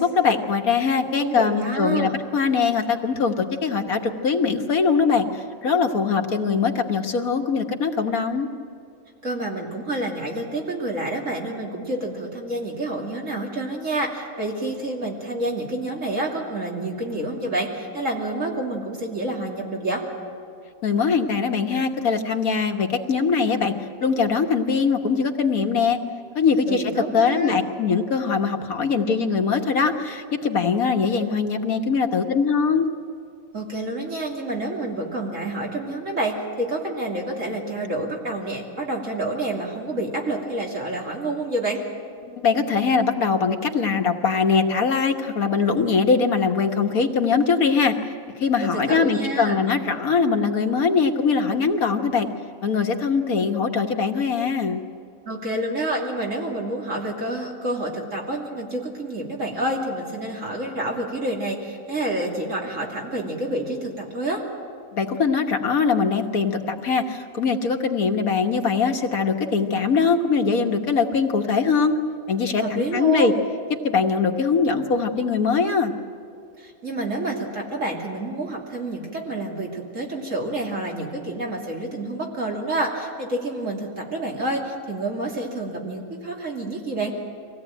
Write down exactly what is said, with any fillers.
Tốt đó bạn. Ngoài ra ha, các, ờ, trường như là Bách À! Khoa nè, người ta cũng thường tổ chức cái hội thảo trực tuyến miễn phí luôn đó bạn, rất là phù hợp cho người mới cập nhật xu hướng cũng như là kết nối cộng đồng. Cơ mà mình cũng hơi là ngại giao tiếp với người lạ đó bạn, nên mình cũng chưa từng thử tham gia những cái hội nhóm nào hết trơn đó nha. Vậy khi khi mình tham gia những cái nhóm này á, có còn là nhiều kinh nghiệm hông vậy bạn? Hay là người mới của mình cũng sẽ dễ là hòa nhập được vậy? Người mới hoàn toàn đó bạn ha, có thể là tham gia về các nhóm này á bạn, luôn chào đón thành viên mà cũng chưa có kinh nghiệm nè. Có nhiều cái chia sẻ Ừm, thực tốt tế lắm quá. bạn, những cơ hội mà học hỏi dành riêng cho người mới thôi đó, giúp cho bạn á dễ dàng hòa nhập nè, cũng như là tự tin hơn. OK luôn đó nha, nhưng mà nếu mình vẫn còn ngại hỏi trong nhóm đó bạn, thì có cách nào để có thể là trao đổi bắt đầu nè, bắt đầu trao đổi nè mà không có bị áp lực hay là sợ là hỏi ngu hông vậy bạn? Bạn có thể ha là bắt đầu bằng cái cách là đọc bài nè, thả like hoặc là bình luận nhẹ đi để mà làm quen không khí trong nhóm trước đi ha. Khi mà Mình sẽ hỏi đó, thử bạn chỉ cần là nha. nói rõ là mình là người mới nè, cũng như là hỏi ngắn gọn thôi bạn, mọi người sẽ thân thiện hỗ trợ cho bạn thôi à. OK luôn đó, nhưng mà nếu mà mình muốn hỏi về cơ cơ hội thực tập á, nhưng mà chưa có kinh nghiệm đó bạn ơi, thì mình sẽ nên hỏi cái rõ về cái điều này, hay là chỉ nói hỏi thẳng về những cái vị trí thực tập thôi á? Bạn cũng nên nói rõ là mình đang tìm thực tập ha, cũng như là chưa có kinh nghiệm này bạn, như vậy á sẽ tạo được cái thiện cảm đó, cũng như là dễ dàng được cái lời khuyên cụ thể hơn. Bạn chia sẻ Hợp thẳng lý thắn đi, luôn. giúp cho bạn nhận được cái hướng dẫn phù hợp cho người mới á. Nhưng mà nếu mà thực tập đó bạn, thì mình muốn học thêm những cái cách mà làm việc thực tế trong xưởng này, hoặc là những cái kỹ năng mà xử lý tình huống bất ngờ luôn đó. Vậy thì khi mà mình thực tập đó bạn ơi, thì người mới sẽ thường gặp những cái khó khăn gì nhất vậy bạn?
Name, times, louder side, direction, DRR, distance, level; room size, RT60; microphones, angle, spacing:
voice 1, 0.0-8.5 20.8-23.7 24.0-26.0 26.3-32.9 42.2-48.0 48.4-52.3 52.6-54.8 64.9-71.9 72.3-73.3 73.8-75.9, left 5 dB, 75° left, 4 dB, 1.8 m, -22 dB
voice 2, 1.2-2.1 9.2-20.0 26.7-27.6 33.5-41.8 48.6-49.6 55.2-64.4 72.6-73.3 76.6-87.1, right 1 dB, 60° right, -1 dB, 3.2 m, -28 dB
23.5 x 17.0 x 9.0 m, 2.5 s
omnidirectional pair, 1.5 m